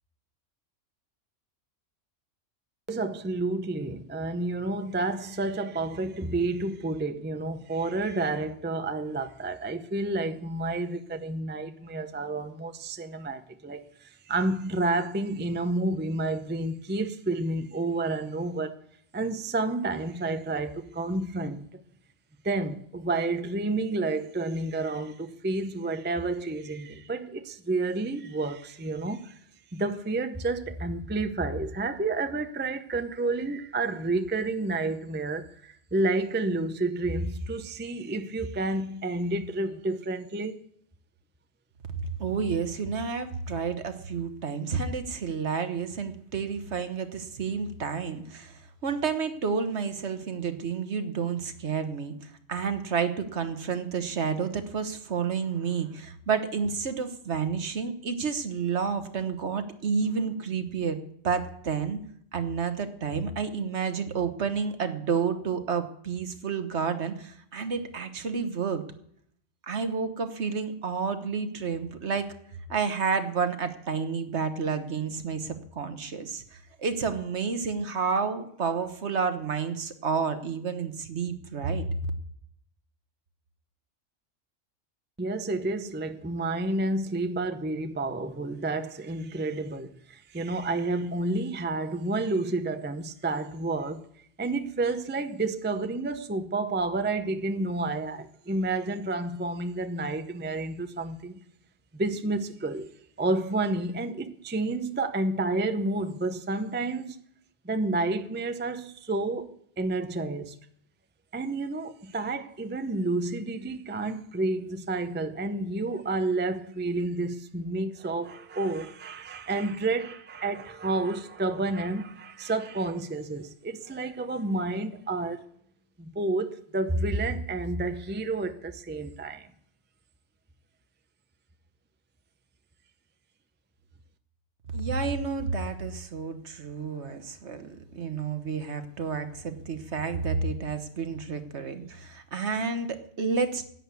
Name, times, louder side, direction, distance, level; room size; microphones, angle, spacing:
voice 1, 2.9-18.8 19.1-21.8 22.4-29.4 29.7-40.6 85.2-94.1 94.4-101.4 101.9-102.9 103.2-107.2 107.6-110.6 111.3-125.4 126.0-129.5, right 2 dB, 10° right, 0.5 m, -30 dB
voice 2, 42.2-61.0 61.2-62.0 62.3-68.8 69.7-72.3 72.7-81.9 134.7-143.7, right 5 dB, 65° right, 1.4 m, -30 dB
11.0 x 9.7 x 8.2 m
omnidirectional pair, 1.3 m